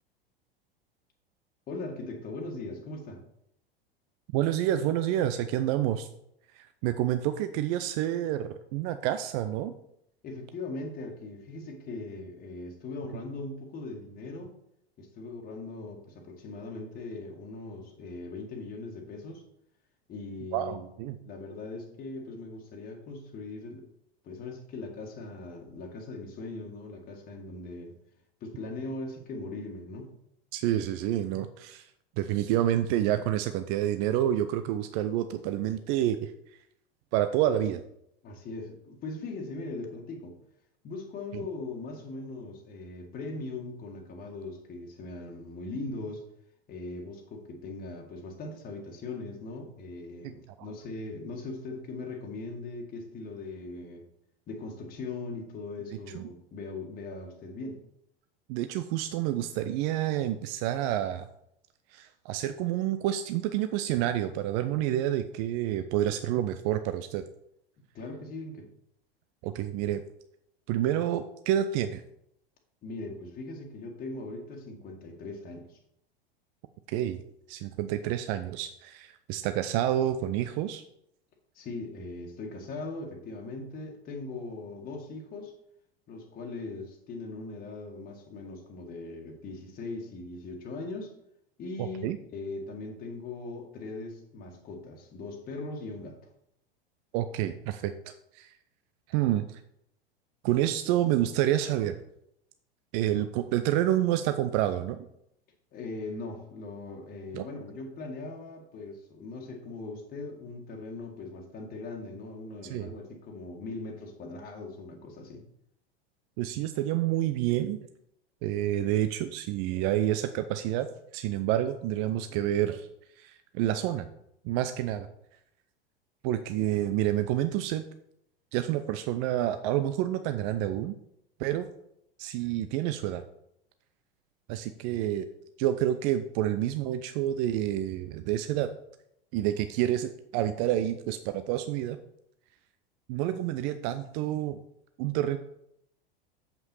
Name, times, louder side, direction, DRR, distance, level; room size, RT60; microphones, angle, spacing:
voice 1, 1.7-3.2 10.2-14.5 15.0-19.4 20.1-20.8 21.2-23.9 24.2-27.9 28.4-30.1 38.2-40.4 40.8-46.2 46.7-54.0 54.5-57.8 67.9-68.7 72.8-75.8 81.5-85.5 86.1-91.1 91.6-96.2 105.7-115.4 134.9-135.0, left 3 dB, 30° left, 1 dB, 1.7 m, -40 dB
voice 2, 4.3-6.1 6.5-9.7 20.5-21.2 30.5-31.9 32.2-36.3 37.1-37.8 50.2-50.3 50.6-50.7 56.1-56.2 58.5-61.3 61.9-67.2 69.4-70.0 70.7-72.0 76.9-77.2 77.5-80.8 91.8-92.2 97.1-98.5 99.1-99.6 100.4-102.0 102.9-105.1 107.3-107.5 112.6-112.9 116.4-117.8 118.4-120.9 121.1-122.9 123.2-124.1 124.4-125.1 126.2-127.8 128.5-131.0 131.4-131.7 132.2-133.2 134.5-135.3 135.6-138.7 139.3-142.0 143.1-144.6 145.0-145.4, right 12 dB, 40° right, 10 dB, 0.5 m, -28 dB
7.7 x 5.8 x 5.4 m, 0.76 s
figure-of-eight pair, 85°, 30 cm